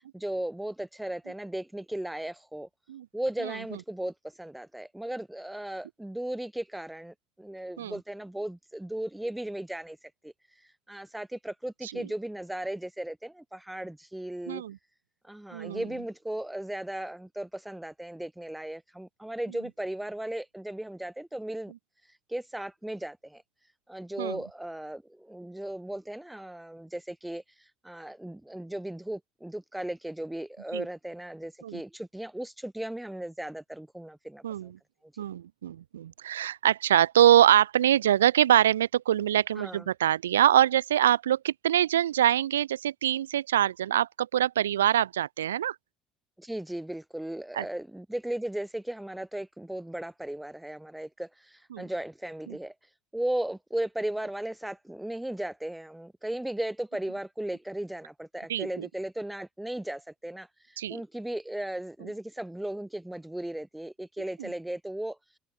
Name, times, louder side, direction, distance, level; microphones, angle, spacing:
voice 1, 0.0-2.7 3.1-10.0 10.2-10.3 10.9-14.6 15.2-21.7 22.3-23.4 23.9-34.7 35.0-35.1 39.6-39.9 46.4-52.7 53.1-65.2, right 1 dB, 5° right, 5.3 m, -36 dB
voice 2, 14.5-14.8 15.5-15.8 24.2-24.4 30.7-30.8 31.6-31.8 34.4-34.7 35.2-45.7 47.5-47.6 51.7-51.8 52.5-52.6 58.5-58.9 60.8-61.0 64.4-64.5, right 11 dB, 75° right, 1.5 m, -24 dB
figure-of-eight pair, 60°, 0 cm